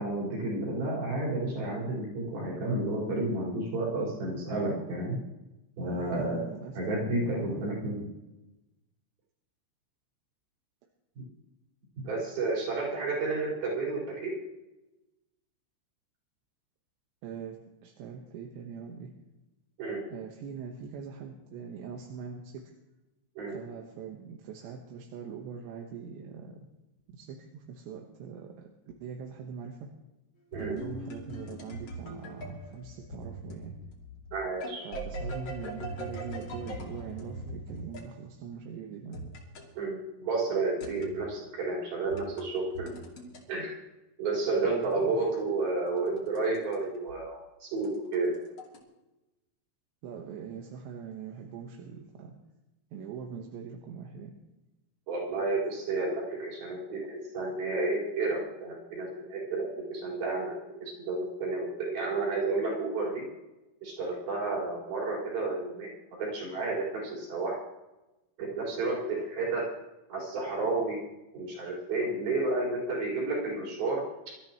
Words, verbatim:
انا قلت لك انت لا عادي يا باشا، هيعدي منك وهيكمل، هو الطريق ما عندوش وقت اصلا يسألك، فاهم؟ بس الحاجات دي تاخد بالك منها. بس اشتغلت حاجة تانية غير التبريد والتكييف؟ آه، اشتغلت ايه تاني يا ربي؟ مم. آه، في نا- في كذا حد، يعني انا اصلا معايا موتوسيكل. ف... مم. ف... فساعات بشتغل اوبر عادي، آه، موتوسيكل، وفي نفس الوقت آه، ليا كذا حد معرفة عندهم مم. محلات موبايلات، عندي بتاع خمس ست اعرفهم يعني. ف... عاش. فساعات لازم يعملوا لازم يركبوا يجيبوها يعملوها، فبيكلموني بخلص لهم المشاوير دي، فاهم؟ مم. بص بقى يا كبير، نفس الكلام، شغال نفس الشغل أنا. بس شغال طلبات و... والدرايفر ومسؤول كده. لا يعني صراحة يعني ما بحبهمش ال... يعني اوبر بالنسبة لي رقم واحد يعني. والله بص، هي الابلكيشنات دي تحسها ان هي ايه، ايرا، فاهم؟ في ناس بتحب الابلكيشن ده عن الابلكيشن ده، وناس تانية بت... يعني انا عايز اقول لك اوبر دي اشتغلتها مرة كده ولا يومين، ما جاتش معايا، لقيت نفسي السواح، لقيت نفسي رحت في حتت على الصحراوي ومش عارف فين. ليه بقى؟ ان انت بيجيب لك المشوار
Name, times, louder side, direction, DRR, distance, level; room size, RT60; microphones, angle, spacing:
voice 1, 0.0-5.2 5.8-6.5 6.7-8.1 12.0-14.4 19.8-20.0 23.4-23.6 30.5-30.8 34.3-34.8 39.8-42.9 43.5-43.7 44.2-48.3 55.1-60.5 60.8-63.2 63.8-65.9 66.2-67.6 68.4-69.7 70.1-71.0 71.3-74.0, right 3 dB, 55° right, -4 dB, 6.5 m, -31 dB
voice 2, 5.9-7.6 17.2-17.6 17.8-19.1 20.1-22.7 23.5-26.6 27.1-28.7 29.0-29.9 30.6-33.7 34.8-39.2 44.6-45.2 50.0-52.4 52.9-54.3, right 6 dB, 80° right, 1 dB, 3.5 m, -42 dB
sound 1, 30.5-38.1 39.1-39.7 40.8-41.3 42.1-43.4 44.8-46.8 47.1-47.2 47.8-48.8, right 1 dB, 40° left, 3.1 m, -41 dB
25.5 x 13.5 x 3.1 m, 1.0 s
omnidirectional pair, 5.2 m